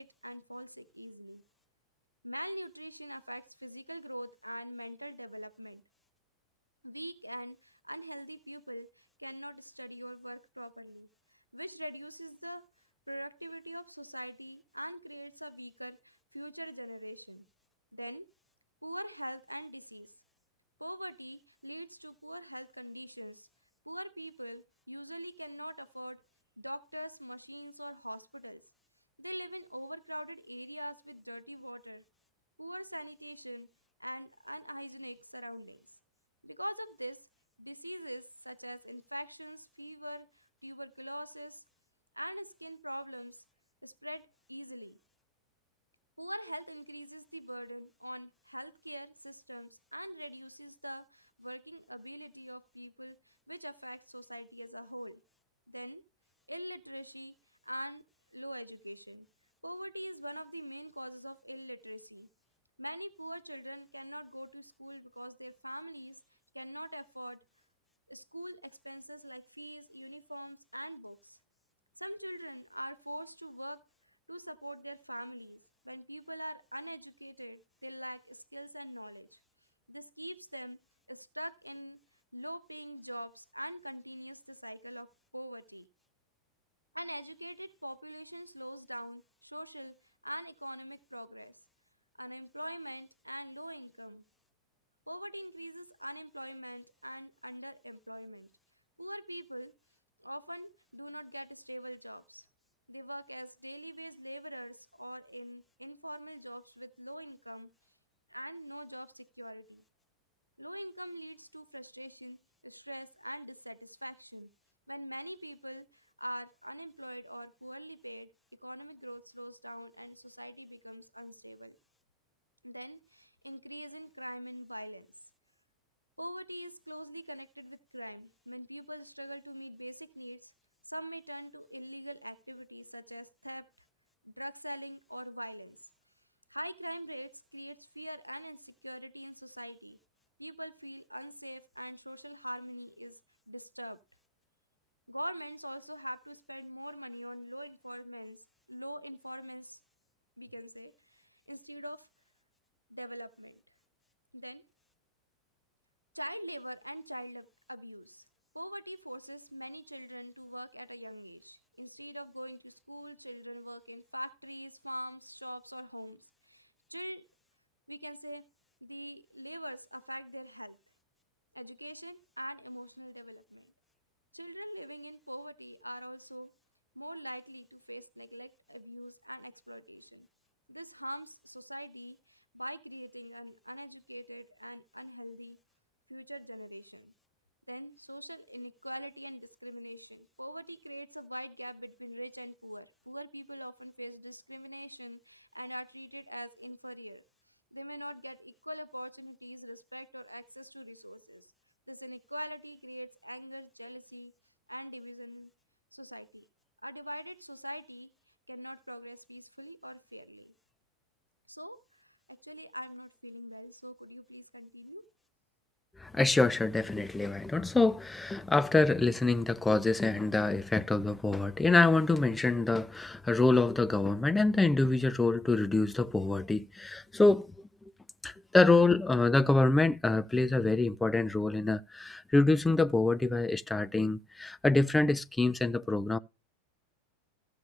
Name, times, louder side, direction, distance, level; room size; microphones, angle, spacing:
voice 1, 0.0-1.4 2.2-5.8 6.8-12.7 13.1-17.4 17.9-18.3 18.8-20.1 20.8-23.5 23.9-26.2 26.6-28.6 29.2-32.0 32.6-33.7 34.0-35.8 36.4-37.2 37.6-41.6 42.2-43.4 43.8-45.0 46.2-55.2 55.7-56.0 56.5-57.3 57.6-58.0 58.3-59.3 59.6-62.3 62.8-66.2 66.5-67.4 68.1-71.4 72.0-73.9 74.3-75.6 75.8-79.4 79.9-80.8 81.1-82.0 82.3-85.9 86.9-90.0 90.2-91.6 92.2-94.2 95.1-98.5 99.0-99.7 100.2-102.5 102.9-107.7 108.3-109.8 110.6-112.4 112.6-114.5 114.9-118.3 118.6-121.8 122.6-125.1 126.2-130.5 130.9-133.7 134.2-135.8 136.5-140.0 140.4-143.2 143.5-144.0 145.1-148.4 148.7-149.8 150.4-152.1 152.9-153.6 154.3-154.7 156.1-158.2 158.5-167.2 167.9-168.5 168.8-170.8 171.5-173.7 174.3-176.5 177.0-180.3 180.7-185.6 186.1-187.1 187.7-197.2 197.7-201.5 201.9-204.3 204.7-205.5 205.9-206.4 206.8-208.1 208.5-210.5 211.5-215.0, equal, 90° right, 0.6 m, -43 dB
voice 2, 216.0-227.5 228.2-236.2, left 3 dB, 10° left, 0.5 m, -26 dB
15.5 x 6.7 x 3.3 m
figure-of-eight pair, 90°, 0 cm